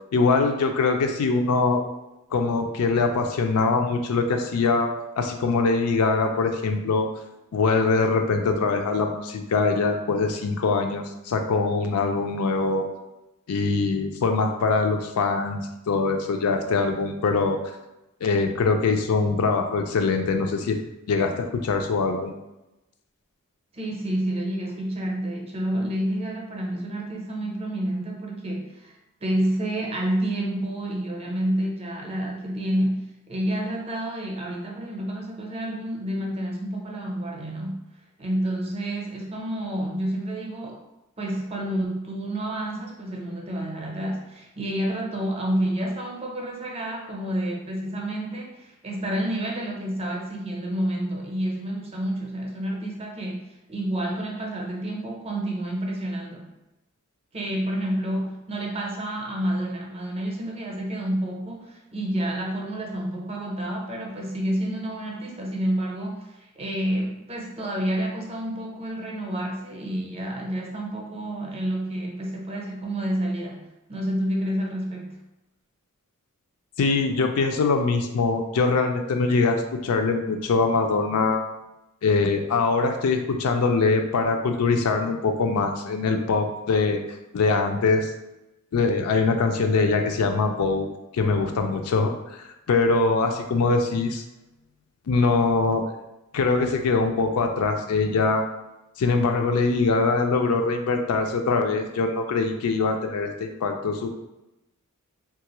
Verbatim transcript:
Igual yo creo que si uno como que le apasionaba mucho lo que hacía, así como Lady Gaga, por ejemplo, vuelve de repente otra vez a la música, ella después de cinco años sacó un álbum nuevo y fue más para los fans y todo eso ya este álbum, pero eh, creo que hizo un trabajo excelente. No sé si llegaste a escuchar su álbum. Sí, sí, sí, lo llegué a escuchar. De hecho, Lady Gaga para mí es una artista muy prominente porque pese al tiempo y obviamente ya la edad que tiene, ella ha tratado de, ahorita por ejemplo cuando sacó ese álbum, de mantenerse un poco a la vanguardia, ¿no? Entonces es como, yo siempre digo, pues cuando tú no avanzas, pues el mundo te va a dejar atrás. Y ella trató, aunque ya estaba un poco rezagada, como de precisamente estar al nivel de lo que estaba exigiendo el momento. Y eso me gusta mucho, o sea, es una artista que igual con el pasar del tiempo continúa impresionando que, por ejemplo, no le pasa a Madonna. Madonna yo siento que ya se quedó un poco y ya la fórmula está un poco agotada, pero pues sigue siendo una buena artista. Sin embargo, eh, pues todavía le ha costado un poco el renovarse y ya, ya está un poco en lo que pues, se puede decir como de salida. No sé tú qué crees al respecto. Sí, yo pienso lo mismo. Yo realmente no llegué a escucharle mucho a Madonna. Eh, ahora estoy escuchándole para culturizarme un poco más en el pop de, de antes. Eh, hay una canción de ella que se llama Vogue que me gusta mucho, pero así como decís, no creo que se quedó un poco atrás ella. Sin embargo, Lady Gaga logró reinventarse otra vez. Yo no creí que iba a tener este impacto su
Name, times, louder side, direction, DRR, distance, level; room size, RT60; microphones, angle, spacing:
voice 1, 0.1-1.8 2.3-7.1 7.5-12.9 13.5-17.6 18.2-20.8 21.1-22.3 76.8-81.4 82.0-87.0 87.3-88.1 88.7-90.9 91.1-94.2 95.1-95.9 96.3-98.4 99.0-104.1, left 4 dB, 80° left, 5 dB, 0.4 m, -23 dB
voice 2, 23.7-37.8 38.2-40.8 41.2-56.5 57.3-75.2, right 1 dB, 30° right, -1 dB, 0.6 m, -29 dB
3.2 x 2.4 x 2.9 m, 0.94 s
head